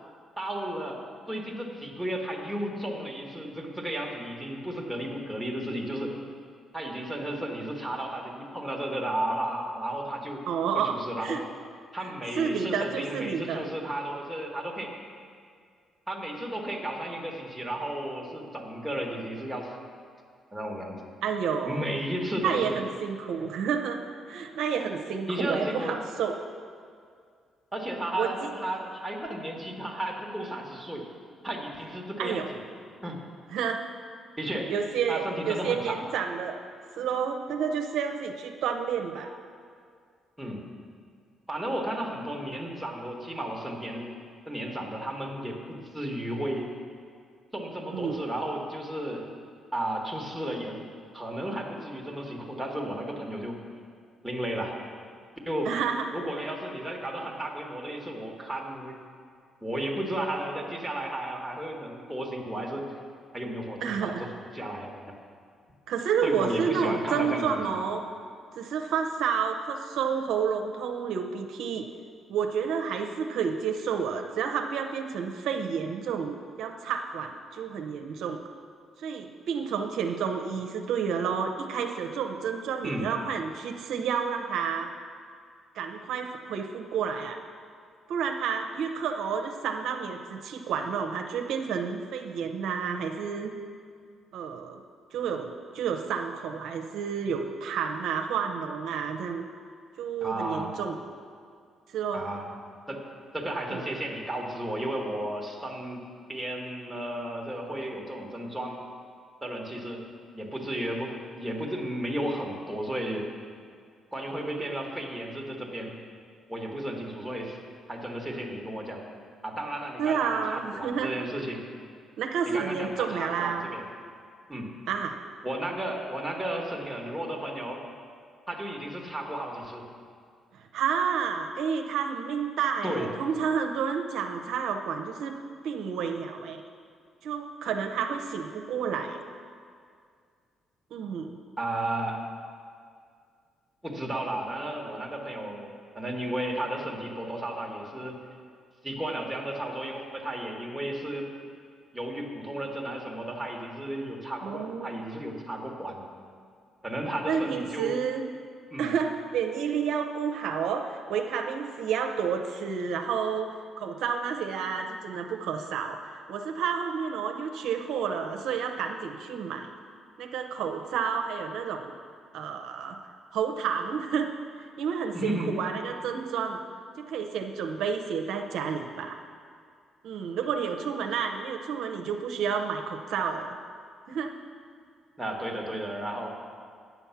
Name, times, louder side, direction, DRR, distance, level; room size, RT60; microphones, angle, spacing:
voice 1, 0.4-1.0 1.3-6.1 6.7-10.4 10.7-11.4 11.9-14.9 16.1-19.7 20.5-21.0 21.6-22.8 23.4-23.5 25.3-26.0 27.7-31.1 31.4-32.6 33.0-33.2 34.4-34.7 35.1-36.0 40.4-40.6 41.5-44.1 44.5-46.7 47.5-49.3 49.7-50.8 51.1-53.6 54.2-54.7 55.5-55.7 56.1-59.0 59.6-62.8 63.3-65.1 66.2-67.8 82.8-83.1 100.2-100.7 102.1-102.5 102.9-103.0 103.3-106.0 106.3-108.8 109.4-110.0 110.3-113.3 114.1-115.9 116.5-117.6 117.9-119.0 119.4-121.6 122.4-123.8 124.5-124.7 125.4-127.8 128.5-129.8 132.8-133.1 141.6-142.2 143.8-145.7 145.9-148.2 148.8-151.3 151.9-156.0 156.8-158.0 158.7-158.9 175.1-175.5 185.2-186.3, right 1 dB, 5° right, 0 dB, 1.5 m, -33 dB
voice 2, 10.5-11.4 12.0-12.1 12.4-13.6 21.2-21.8 22.4-26.4 28.2-28.5 32.2-32.5 33.5-33.8 34.7-36.5 36.9-39.3 47.9-48.2 55.6-56.1 63.8-64.2 65.9-68.0 68.5-71.8 72.3-78.4 79.0-84.9 85.7-87.4 88.1-93.5 94.3-94.8 95.1-99.4 100.0-101.0 101.9-102.3 103.7-103.8 120.0-121.1 122.2-123.7 124.9-125.2 130.5-135.3 135.6-136.6 137.2-139.2 140.9-141.4 154.4-155.0 157.3-158.2 158.8-169.7 170.2-171.9 172.3-173.0 173.3-174.3 174.8-176.6 177.0-179.2 180.0-183.6 184.1-184.3, right 7 dB, 80° right, 4 dB, 0.7 m, -30 dB
9.5 x 7.0 x 5.8 m, 2.2 s
cardioid pair, 90°, 0 cm